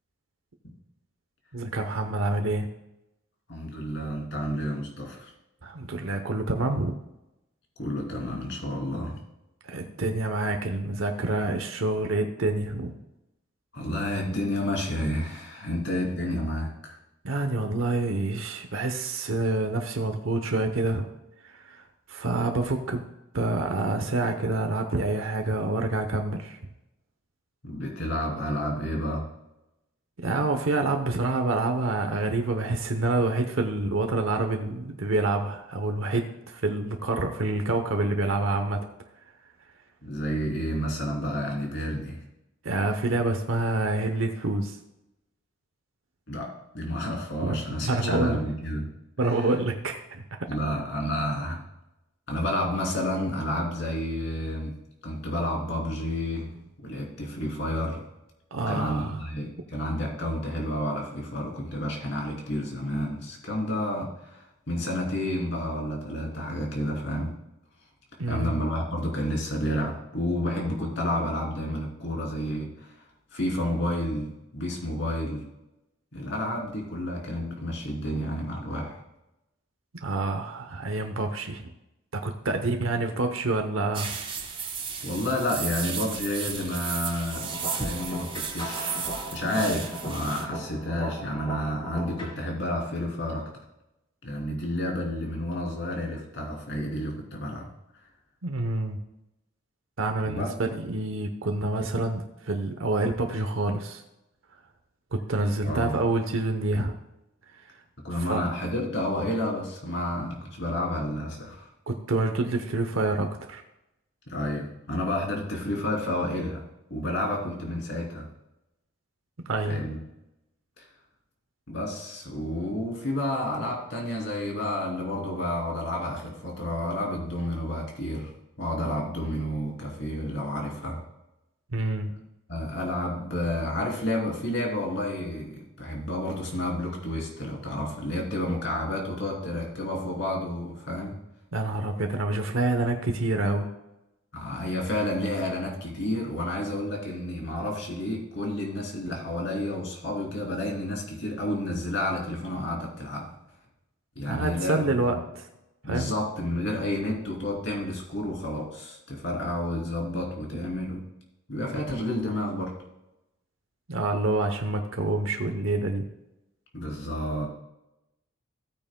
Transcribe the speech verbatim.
ازيك يا محمد عامل ايه؟ الحمد لله، انت عامل ايه يا مصطفى؟ الحمد لله كله تمام. كله تمام ان شاء الله. الدنيا معاك، المذاكرة، الشغل، ايه الدنيا؟ والله الدنيا ماشية ايه. انت ايه الدنيا معاك؟ يعني والله بحس نفسي مضغوط شوية كده، فبفك بساعة كده ألعب لي أي حاجة وأرجع أكمل. بتلعب العاب ايه بقى؟ يعني هو في ألعاب بصراحة بلعبها غريبة، بحس إن أنا الوحيد في الوطن العربي اللي بيلعبها، أو الوحيد في القارة في الكوكب اللي بيلعبها عامة. زي ايه مثلا بقى يعني بيرني؟ يعني في لعبة اسمها هيلة لوز. لا دي ما اعرفهاش، انا أنا سمعتش عنها قبل بقول كده. أنا بقول لك. لا انا انا بلعب مثلا العاب زي كنت بلعب بابجي، ولعبت فري فاير. وكان عندي آه. كان عندي اكونت حلو قوي على فري فاير، وكنت بشحن عليه كتير زمان، بس الكلام ده من سنتين بقى ولا ثلاثة حاجة كده، فاهم؟ يعني لما الواحد برضه كان لسه بيلعب، وبحب كنت ألعب ألعاب دايما الكورة زي فيفا موبايل، بيس موبايل. الألعاب دي كلها كانت بتمشي الدنيا يعني مع الواحد. آه أيام بابجي. أنت كنت قديم يعني في بابجي ولا؟ والله لا، يعني بابجي هي اللي ما فاهمني، ما كنتش مش عارف، ما حسيتهاش يعني. أنا عندي كنت أحب ألعب فري فاير أكتر، لأن دي اللعبة اللي من وأنا صغير عرفتها، فهي دي اللي كنت بلعبها. مم. أنا بس بالنسبة لي كنا مثلا في الأوائل بابجي خالص، كنت نزلتها في اه، أول سيزون ليها. كنا ما فكنت حضرت أوائلها بس ما كنتش بلعبها للأسف. مشدود لفري فاير أكتر. أيوة، أنا بقى حضرت فري فاير في أوائلها وبلعبها كنت من ساعتها، أيوة. فاهمني؟ بس وفي بقى ألعاب تانية زي بقى اللي برضه بقعد ألعبها آخر فترة، ألعاب الدومينو بقى كتير، بقعد ألعب دومينو كافيه لو عارفها. مم. ألعب، عارف لعبة في لعبة والله بحبها برضه اسمها بلوك تويست، لو تعرفها، اللي هي بتبقى مكعبات وتقعد تركبها فوق بعض، وفاهم. يا نهار أبيض، أنا بشوف لها إعلانات كتير أوي. هي فعلا ليها اعلانات كتير، وانا عايز اقول لك ان معرفش ليه كل الناس اللي حواليا واصحابي كده بلاقي ان ناس كتير قوي منزلاها على تليفونها وقاعده بتلعبها. يعني هي هتسلي لعبه الوقت، فاهم؟ بالظبط من غير اي نت، وتقعد تعمل سكور وخلاص، تفرقع وتظبط وتعمل، بيبقى فيها تشغيل دماغ برضه. اه اللي هو عشان ما تكومش والليلة دي. بالظبط.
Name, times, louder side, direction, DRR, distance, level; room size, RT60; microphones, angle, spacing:
voice 1, 1.5-2.7 5.6-7.0 9.6-12.9 17.2-21.0 21.4-21.8 22.1-23.0 23.3-26.6 30.2-38.8 42.6-44.8 47.4-47.6 47.8-48.4 49.2-50.5 58.5-59.2 68.2-68.5 80.0-81.6 82.1-84.2 98.4-99.0 100.0-104.0 105.1-106.9 108.3-108.4 111.9-113.6 119.5-119.8 131.7-132.1 141.5-143.7 154.3-155.5 155.8-156.1 163.9-166.0, right 2 dB, 75° right, 4 dB, 0.9 m, -27 dB
voice 2, 3.5-5.3 7.8-9.2 13.7-17.0 27.6-29.3 40.0-42.2 46.3-48.9 49.3-49.4 50.5-51.6 52.3-54.8 55.0-58.0 58.6-67.3 68.3-73.0 73.3-75.4 76.1-79.0 85.0-89.0 89.3-93.6 94.2-97.7 100.2-100.5 105.6-106.0 108.0-111.7 114.3-116.6 116.9-118.3 119.6-120.0 120.8-120.9 121.7-131.0 132.5-141.2 144.3-153.3 154.1-155.2 155.8-161.0 161.5-162.7 166.7-167.5, left 1 dB, 60° left, -1 dB, 3.2 m, -30 dB
sound 1, 83.9-90.4, right 6 dB, 25° right, 1.3 m, -34 dB
sound 2, 87.3-92.3, right 1 dB, 25° left, 2.3 m, -37 dB
15.5 x 8.8 x 2.2 m, 0.92 s
head